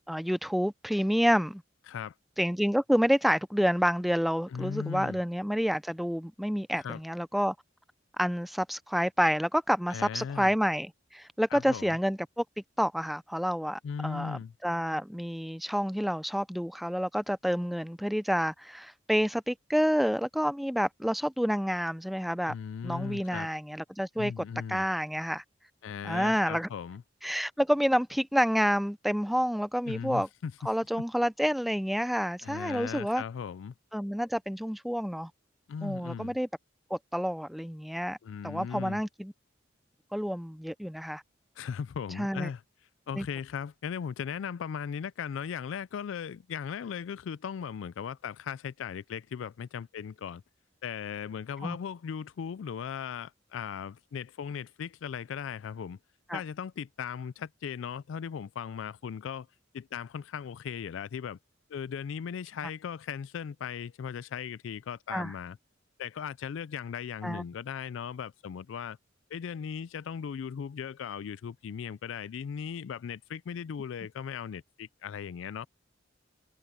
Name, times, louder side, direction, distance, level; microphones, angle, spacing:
voice 1, 0.1-1.6 2.4-7.5 8.2-12.4 12.8-22.6 22.8-25.4 26.0-26.7 27.2-30.3 30.7-33.2 33.9-35.3 35.8-36.5 36.9-38.2 38.4-39.3 40.1-41.2 42.2-42.5 43.2-43.3 51.6-51.8 56.3-56.4 65.1-65.3 67.2-67.4, equal, ahead, 0.4 m, -29 dB
voice 2, 4.5-5.2 6.8-7.0 9.9-10.5 11.5-12.0 13.8-14.5 22.4-23.5 24.2-24.9 25.8-27.0 29.9-30.5 32.4-33.7 35.7-36.4 38.2-39.0 41.6-42.6 43.1-50.4 50.8-56.0 56.3-59.5 59.7-61.4 61.7-65.6 66.0-69.0 69.3-75.7, left 7 dB, 80° left, 0.3 m, -38 dB
head